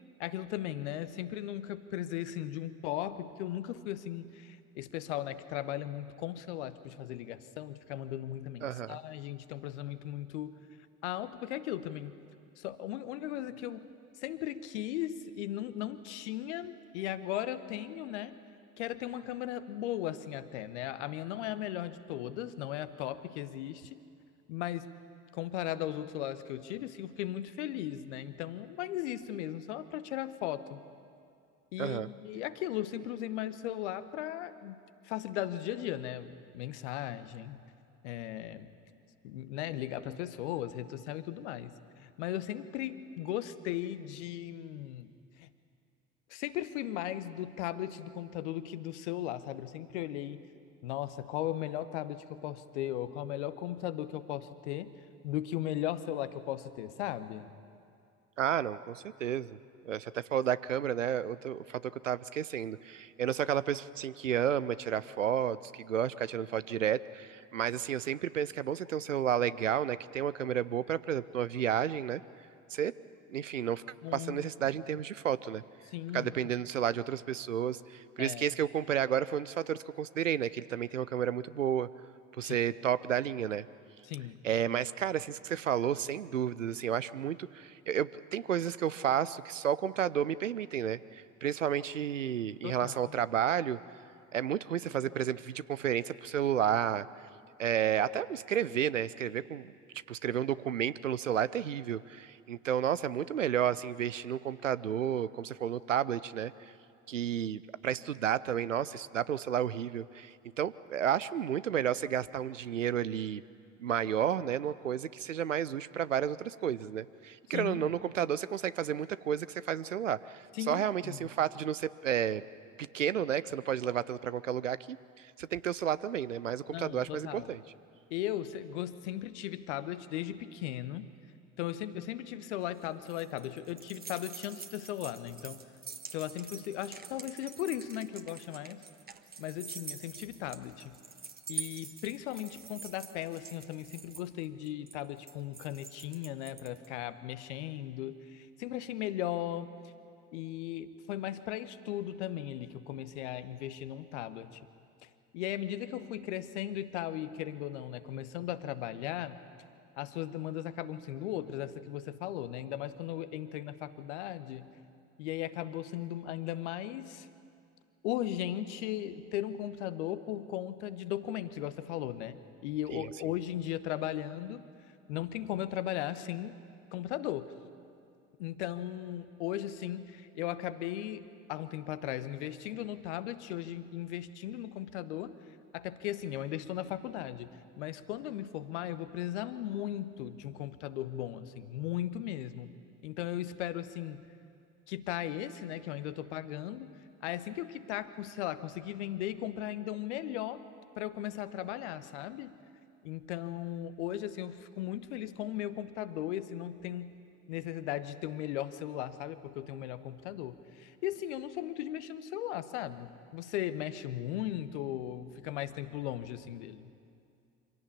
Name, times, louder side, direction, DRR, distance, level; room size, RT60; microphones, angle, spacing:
voice 1, 0.2-10.6 11.0-12.2 12.6-13.9 14.2-18.4 18.8-24.0 24.5-24.9 25.3-30.8 31.7-34.8 35.0-37.6 38.0-38.7 39.2-45.1 45.4-45.5 46.3-50.4 50.8-54.9 55.2-57.5 74.0-74.8 75.9-76.3 78.2-78.5 82.4-82.6 84.0-84.4 92.6-93.2 117.5-117.9 120.5-121.3 126.7-127.5 128.1-131.1 131.6-135.6 136.1-138.8 139.4-141.0 141.5-149.7 150.3-154.6 155.0-159.4 160.0-164.7 165.2-167.3 168.0-174.7 175.1-176.6 176.9-177.5 178.4-185.4 185.7-192.7 193.0-194.3 194.9-200.6 201.0-202.5 203.0-207.1 207.5-216.9, left 13 dB, 70° left, 13 dB, 1.0 m, -37 dB
voice 2, 8.6-9.0 31.8-32.1 58.4-59.6 59.8-72.2 72.7-72.9 73.3-73.8 74.1-75.6 76.1-81.9 82.4-83.6 84.4-93.8 94.3-97.3 97.6-99.7 100.1-106.5 107.1-113.4 113.8-122.4 122.8-127.6 172.9-173.1, right 9 dB, 85° right, 18 dB, 0.5 m, -32 dB
sound 1, 132.6-146.9, right 5 dB, 25° right, 1.5 m, -46 dB
25.0 x 17.0 x 8.5 m, 2.4 s
figure-of-eight pair, 55°, 37 cm